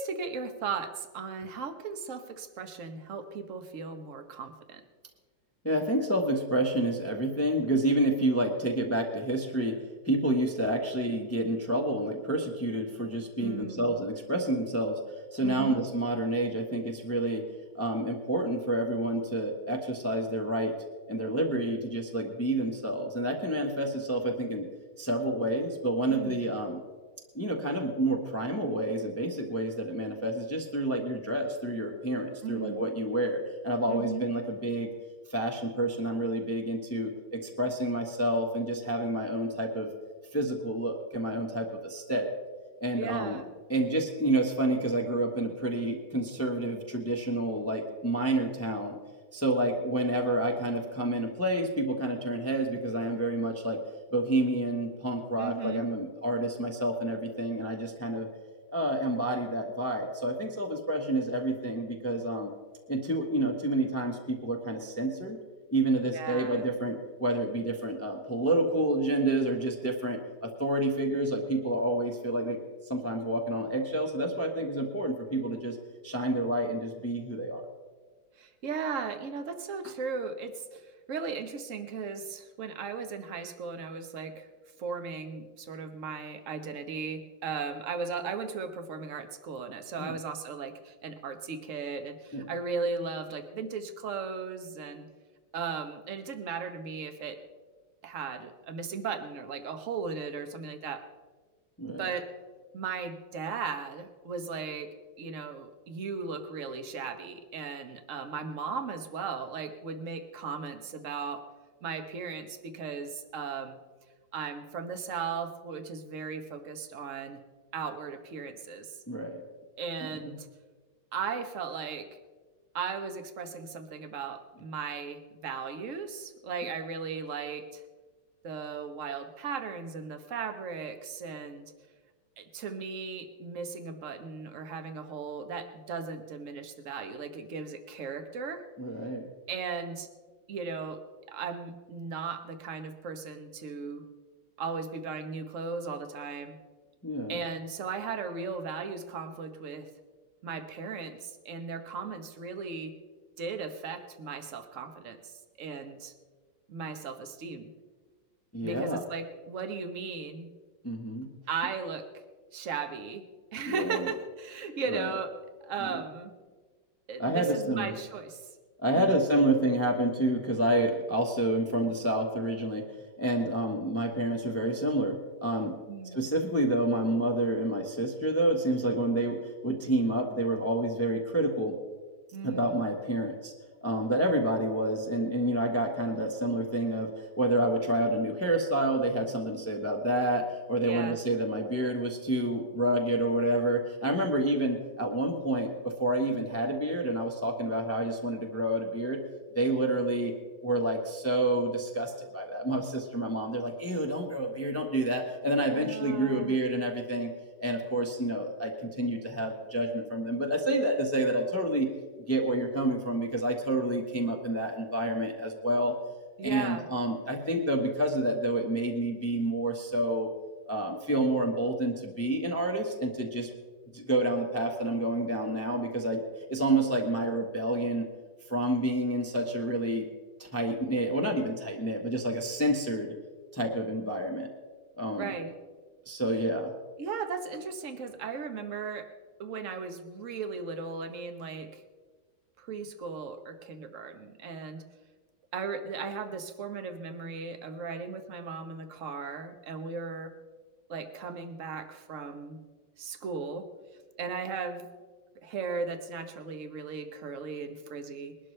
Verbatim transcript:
To get your thoughts on how can self-expression help people feel more confident? Yeah, I think self-expression is everything because even if you like take it back to history, people used to actually get in trouble and like persecuted for just being Mm, themselves and expressing themselves. So now in this hmm modern age, I think it's really um, important for everyone to exercise their right and their liberty to just like be themselves, and that can manifest itself, I think, in several ways. But one of the um, you know, kind of more primal ways and basic ways that it manifests is just through like your dress, through your appearance, through like what you wear. And I've always been like a big fashion person. I'm really big into expressing myself and just having my own type of physical look and my own type of aesthetic. And Yeah. um and just you know, it's funny because I grew up in a pretty conservative, traditional, like minor town. So like whenever I kind of come in a place, people kind of turn heads because I am very much like bohemian punk rock. Like I'm hmm an artist myself and everything, and I just kind of uh, embody that vibe. So I think self-expression is everything because um, and too you know too many times people are kind of censored even to this day by Yeah. different, whether it be different uh, political agendas or just different authority figures. Like people always feel like they sometimes walking on eggshells. So that's why I think it's important for people to just shine their light and just be who they are. Yeah, you know, that's so true. It's really interesting because when I was in high school and I was like forming sort of my identity, um, I was I went to a performing arts school and so I was Mm, also like an artsy kid and yeah. I really loved like vintage clothes and um and it didn't matter to me if it had a missing button or like a hole in it or something like that. Right. But my dad was like, you know, "You look really shabby," and, uh, my mom as well, like, would make comments about my appearance because, um, I'm from the South, which is very focused on outward appearances, Right. and Mhm. I felt like I was expressing something about my values, like, I really liked the wild patterns and the fabrics and to me, missing a button or having a hole, that doesn't diminish the value, like, it gives it character, Right. and, you know, I'm not the kind of person to always be buying new clothes all the time, Yeah. and so I had a real values conflict with my parents, and their comments really did affect my self-confidence and my self-esteem, because it's Yeah. like, "What do you mean Mhm. I look shabby?" Right. You Right. know, Yeah. um, I had this a is my similar choice. I had a Mhm. similar thing happen too because I also am from the South originally, and um, my parents were very similar. Um, Mm. specifically, though, my mother and my sister, though, it seems like when they would team up, they were always very critical about my Mm. appearance. Um, but everybody was, and, and you know, I got kind of that similar thing of whether I would try out a new hairstyle, they had something to say about that, or they wanted to Yeah. say that my beard was too rugged or whatever. I remember even at one point before I even had a beard, and I was talking about how I just wanted to grow out a beard, they literally were like so disgusted by that. My sister, my mom, they're like, "Ew, don't grow a beard, don't do that." And then I eventually grew a No. beard and everything, and of course, you know, I continued to have judgment from them. But I say that to say that I totally get where you're coming from because I totally came up in that environment as well. And Yeah. um, I think though, because of that, though, it made me be more so um, feel more emboldened to be an artist and to just to go down the path that I'm going down now because I it's almost like my rebellion from being in such a really tight knit, well, not even tight knit, but just like a censored type of environment. Um, Right. so yeah. Yeah, that's interesting because I remember when I was really little, I mean, like, preschool or kindergarten, and I re I have this formative memory of riding with my mom in the car, and we were, like, coming back from school, and I have hair that's naturally really curly and frizzy,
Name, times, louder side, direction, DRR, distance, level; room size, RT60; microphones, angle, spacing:
voice 1, 0.0-4.8 13.4-13.9 15.4-15.8 26.1-26.4 32.4-32.8 33.9-34.3 42.9-43.5 55.4-55.8 66.0-66.7 78.4-84.5 84.8-95.1 95.5-97.4 98.0-101.0 101.9-102.3 102.7-111.4 111.8-113.8 114.3-117.4 117.7-119.0 119.8-120.5 121.1-122.2 122.7-127.8 128.4-131.7 132.4-138.6 139.5-140.1 140.5-141.0 141.3-144.0 144.6-146.6 147.3-149.9 150.4-152.9 153.4-156.1 156.7-157.7 158.6-160.5 161.5-162.2 162.5-165.3 165.6-166.3 167.1-168.5 168.9-169.2 175.9-176.2 182.3-182.7 190.8-191.2 205.8-206.6 216.4-216.8 235.2-235.5 237.0-239.1 239.4-241.8 242.6-244.8 245.5-250.3 250.9-252.6 253.0-253.7 254.2-254.9 255.4-258.4, right 5 dB, 45° right, 8 dB, 1.3 m, -37 dB
voice 2, 5.6-9.8 10.0-15.0 15.3-17.4 17.7-20.7 21.1-24.7 25.0-26.8 27.3-34.9 35.3-39.9 40.3-42.3 42.8-43.4 43.7-49.0 49.3-53.8 54.1-58.3 58.7-62.5 62.9-65.4 65.7-72.6 72.9-75.8 76.0-77.6 90.0-90.2 92.3-92.5 101.8-102.1 119.1-119.4 120.2-120.3 138.8-139.3 147.0-147.4 158.5-159.0 160.8-161.3 163.6-164.1 164.9-165.1 165.8-166.0 167.2-167.9 168.8-172.8 173.2-175.8 176.1-181.8 182.4-183.5 183.8-199.2 199.5-200.3 200.6-207.3 207.6-211.9 212.3-216.0 216.4-220.3 220.7-223.5 223.9-226.2 226.5-228.1 228.5-230.1 230.4-233.1 233.5-234.5 235.0-235.3 236.1-236.7, right 1 dB, 10° left, 2 dB, 1.0 m, -29 dB
21.5 x 12.0 x 3.3 m, 1.4 s
omnidirectional pair, 2.0 m